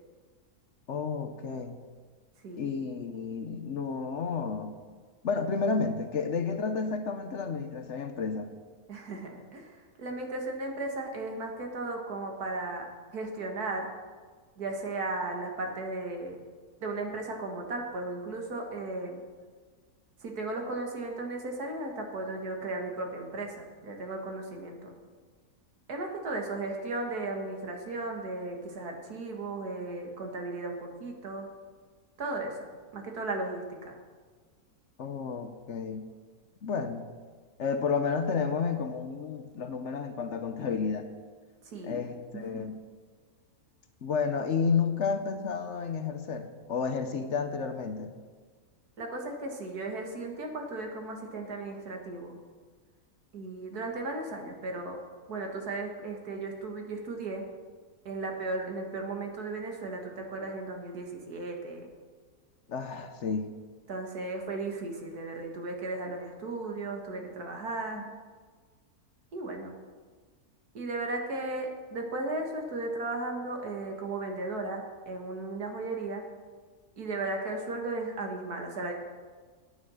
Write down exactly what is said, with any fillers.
Ok. Sí. Y no. Bueno, primeramente, ¿qué- ¿de qué trata exactamente la administración de empresas? La administración de empresas es más que todo como para gestionar, ya sea la parte de, de una empresa como tal, pues incluso eh, si tengo los conocimientos necesarios, hasta puedo yo crear mi propia empresa, ya tengo el conocimiento. Es más que todo eso, gestión de administración, de quizás archivos, de contabilidad un poquito, todo eso, más que todo la logística. Ok. Bueno, eh, por lo menos tenemos en común los números en cuanto a contabilidad. Sí. Este, bueno, ¿y nunca has pensado en ejercer? ¿O ejerciste anteriormente? La cosa es que sí, yo ejercí un tiempo, estuve como asistente administrativo y durante varios años, pero bueno, tú sabes, este, yo estuve, yo estudié en la peor, en el peor momento de Venezuela, tú te acuerdas, en dos mil diecisiete. Ah, sí. Entonces fue difícil, de verdad, y tuve que dejar los estudios, tuve que trabajar y bueno. Y de verdad que después de eso estuve trabajando eh, como vendedora en una joyería y de verdad que el sueldo es abismal. O sea,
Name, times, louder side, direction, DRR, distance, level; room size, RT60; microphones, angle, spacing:
voice 1, 0.9-1.8 2.6-4.7 5.2-8.5 35.0-36.1 36.6-37.1 37.6-41.1 41.8-42.8 44.0-48.1 62.7-63.5 67.2-67.3 68.0-68.1, left 5 dB, 55° left, 8 dB, 1.0 m, -31 dB
voice 2, 8.9-13.9 14.6-16.4 16.8-19.2 20.2-24.9 25.9-31.5 32.2-34.0 41.7-42.0 42.3-42.7 49.0-52.4 53.3-55.0 55.3-57.4 58.1-61.9 63.9-68.1 69.3-69.7 70.7-76.2 77.0-78.9, right 2 dB, 80° right, 2 dB, 2.1 m, -36 dB
9.5 x 9.3 x 6.3 m, 1.5 s
omnidirectional pair, 1.6 m